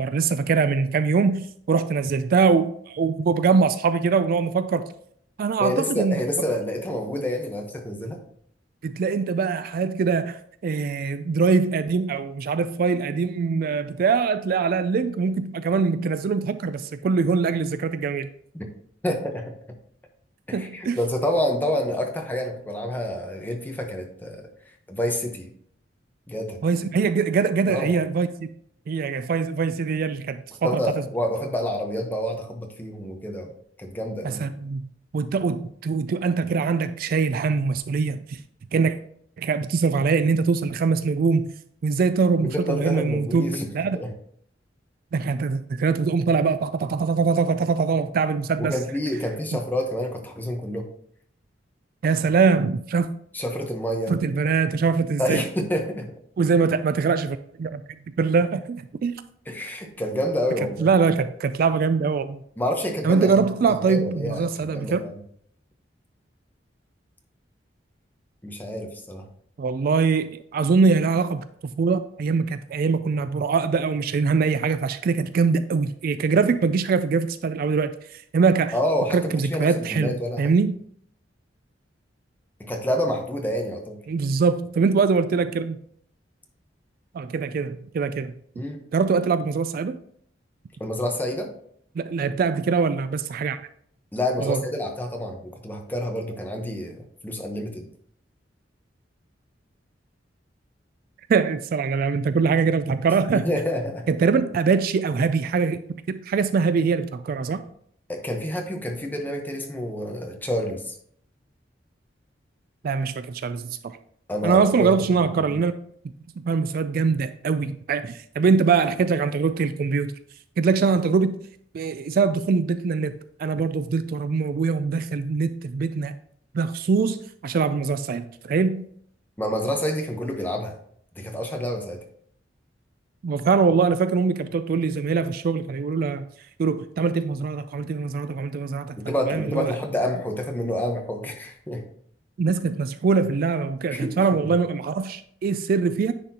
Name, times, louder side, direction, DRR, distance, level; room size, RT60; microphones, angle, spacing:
voice 1, 0.0-4.8 5.4-6.2 8.8-18.3 20.5-21.0 26.6-28.5 28.9-30.8 34.2-34.9 35.1-38.4 38.7-39.0 39.4-41.5 41.8-43.5 43.7-44.0 45.1-48.7 52.0-53.1 54.1-55.4 56.4-57.8 58.2-59.1 60.8-62.4 63.0-65.0 69.6-71.4 71.8-78.7 79.1-80.8 84.1-85.8 87.1-88.3 88.9-90.0 92.0-93.6 94.4-94.6 101.3-103.4 104.1-105.8 106.1-107.6 112.8-114.0 114.4-115.7 116.4-120.1 120.6-121.4 121.7-126.2 126.5-128.9 133.2-136.2 136.6-139.0 139.3-139.8 142.4-146.1, right 5 dB, 50° right, 12 dB, 0.3 m, -23 dB
voice 2, 5.6-8.2 18.5-18.6 19.0-19.5 20.5-24.4 24.9-25.5 26.3-26.6 27.7-27.9 30.6-33.5 33.8-34.4 42.4-44.1 48.6-50.8 53.3-54.1 55.2-56.1 59.5-60.9 62.6-65.1 68.4-69.2 78.7-80.5 82.6-84.0 88.6-88.8 90.8-91.5 94.1-97.9 103.3-104.1 108.1-110.9 114.3-114.9 115.4-115.5 129.4-130.7 131.2-132.0 139.0-141.8 143.9-144.2, equal, 10° left, 2 dB, 0.9 m, -28 dB
9.7 x 4.2 x 2.8 m, 0.64 s
head